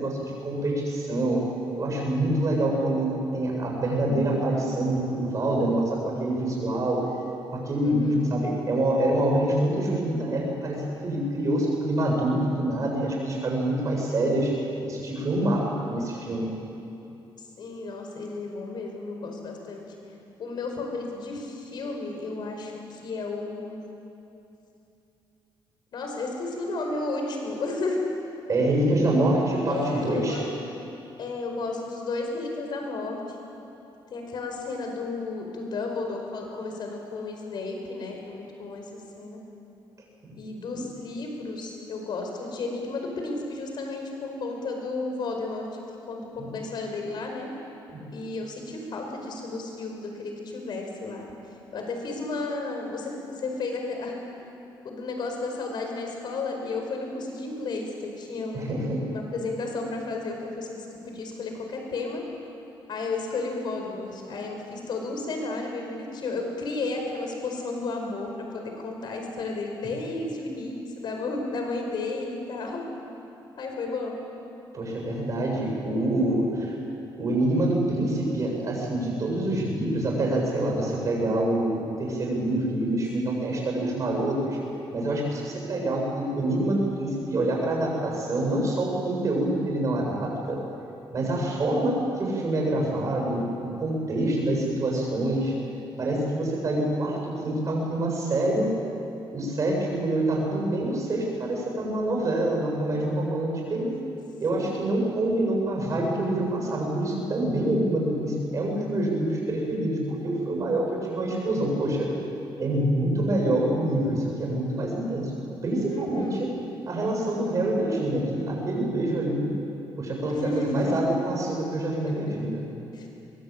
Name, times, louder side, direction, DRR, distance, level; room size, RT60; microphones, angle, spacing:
voice 1, 0.0-1.4 1.7-7.1 7.5-14.5 14.8-16.5 28.5-30.4 47.9-48.0 58.5-59.1 74.7-76.7 77.2-84.6 84.9-90.6 91.1-93.4 93.8-95.5 96.0-98.7 99.3-103.8 104.4-112.1 112.6-115.2 115.6-116.5 116.9-119.5 120.0-122.7, right 1 dB, 35° right, -1 dB, 7.8 m, -26 dB
voice 2, 7.8-8.3 17.4-19.9 20.4-23.8 25.9-28.1 29.7-30.5 31.2-33.2 34.1-39.4 40.4-45.7 46.1-47.5 48.1-51.3 51.7-54.2 54.8-62.2 62.9-72.8 73.6-74.2 103.7-103.9 104.5-104.7 115.9-116.6 120.3-121.1 122.1-122.2 122.9-123.1, left 3 dB, 55° left, 2 dB, 5.0 m, -33 dB
23.5 x 21.0 x 8.9 m, 2.8 s
cardioid pair, 165°, 9 cm